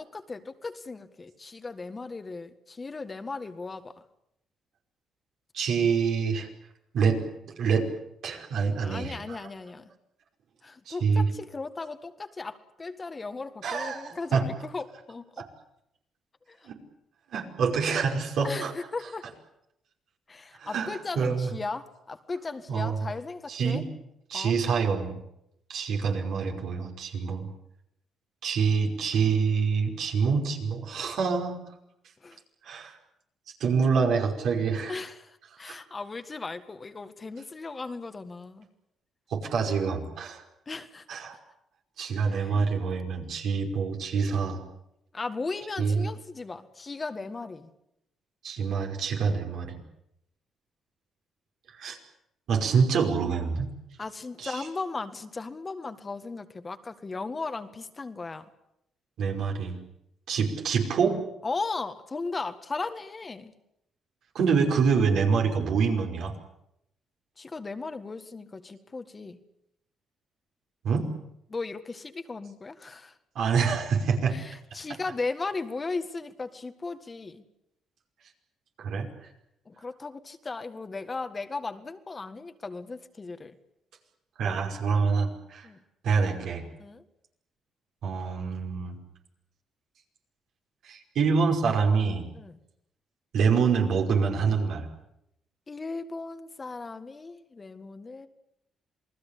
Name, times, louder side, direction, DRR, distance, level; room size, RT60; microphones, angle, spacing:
voice 1, 0.0-3.9 8.8-9.9 10.6-15.5 16.5-16.7 18.4-19.3 20.3-23.8 24.3-24.5 32.2-32.4 34.9-38.7 40.7-41.2 42.3-42.7 45.1-47.7 54.0-58.5 61.4-63.5 67.4-69.4 71.5-73.2 74.3-77.4 79.7-83.6 85.6-85.8 86.8-87.0 92.3-92.6 95.7-98.3, left 3 dB, 30° left, 9 dB, 1.8 m, -37 dB
voice 2, 5.5-6.5 6.9-7.9 8.2-9.4 10.9-11.3 13.6-14.4 15.4-15.5 16.6-16.8 17.3-18.7 20.6-21.5 22.7-23.0 23.5-23.9 24.3-25.2 25.7-27.5 28.4-31.6 32.6-32.9 33.6-34.9 35.7-35.8 39.3-40.4 41.1-41.4 42.0-44.6 45.8-46.1 48.4-49.8 51.8-52.0 52.5-53.7 54.4-54.7 59.2-59.8 60.3-61.2 64.3-66.3 70.8-71.1 73.4-74.3 78.8-79.1 84.4-85.7 86.0-86.7 88.0-89.0 90.8-92.3 93.3-94.9, right 5 dB, 75° right, 2 dB, 5.3 m, -26 dB
28.0 x 19.5 x 8.5 m, 0.80 s
cardioid pair, 90°, 0 cm